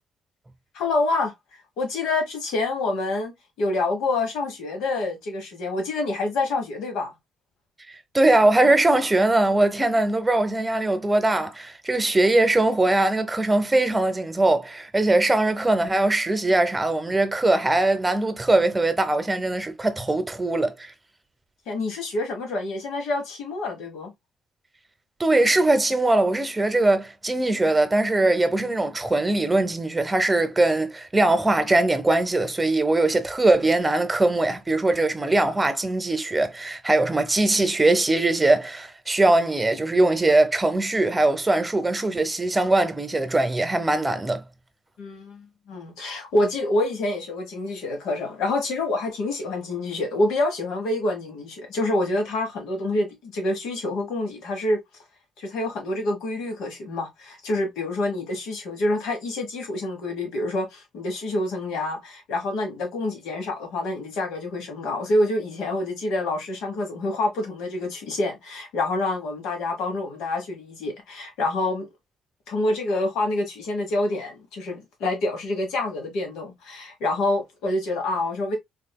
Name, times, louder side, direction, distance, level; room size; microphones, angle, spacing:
voice 1, 0.7-1.3 1.8-3.3 3.6-7.1 21.7-24.1 45.0-54.8 55.4-71.9 72.5-78.6, left 2 dB, 90° left, 1.2 m, -27 dB
voice 2, 8.1-20.9 25.2-44.4, right 2 dB, 15° right, 0.8 m, -21 dB
3.6 x 3.3 x 2.2 m
cardioid pair, 90°, 0 cm